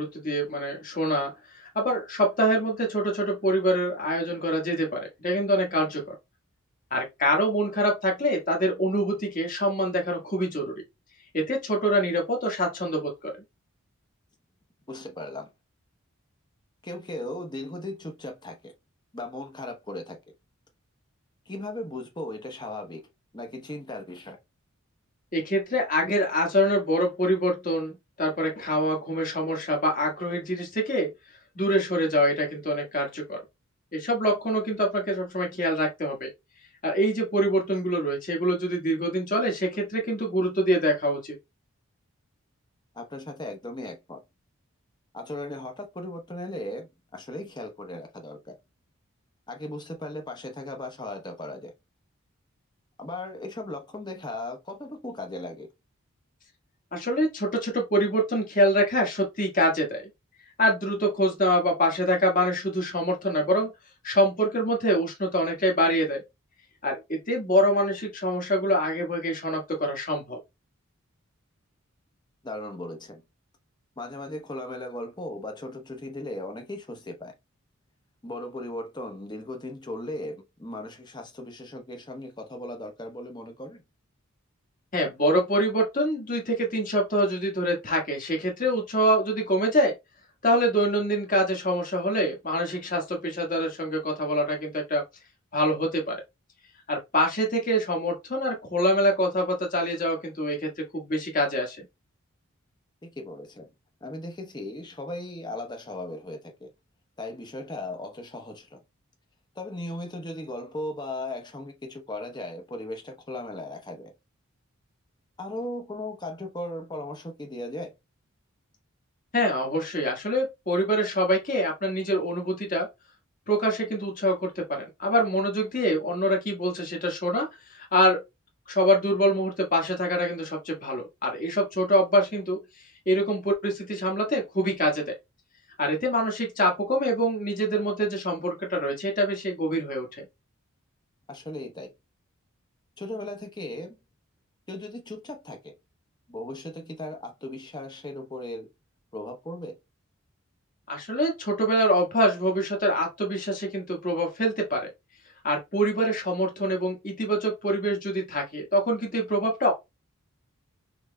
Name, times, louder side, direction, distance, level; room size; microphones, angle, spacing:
voice 1, 0.0-6.1 6.9-10.7 11.3-13.3 25.3-31.1 31.5-33.4 33.9-36.3 36.8-41.3 56.9-60.0 60.6-63.7 64.0-66.2 66.8-70.4 84.9-89.9 90.4-95.0 95.5-96.2 96.9-101.8 119.3-122.9 123.5-127.5 127.7-128.2 128.7-132.6 133.0-135.1 135.8-140.2 150.9-154.9 155.4-159.7, equal, 40° left, 1.5 m, -25 dB
voice 2, 14.9-15.5 16.8-18.7 19.1-20.2 21.5-23.1 23.3-24.4 42.9-44.2 45.1-48.5 49.5-51.7 53.0-55.7 72.4-73.2 74.0-77.3 78.2-83.8 103.0-103.7 104.0-106.7 107.2-108.8 109.5-114.1 115.4-117.9 141.3-141.9 143.0-144.0 144.7-145.7 146.3-148.7 149.1-149.7, left 1 dB, 20° left, 0.8 m, -37 dB
5.9 x 3.1 x 2.2 m
head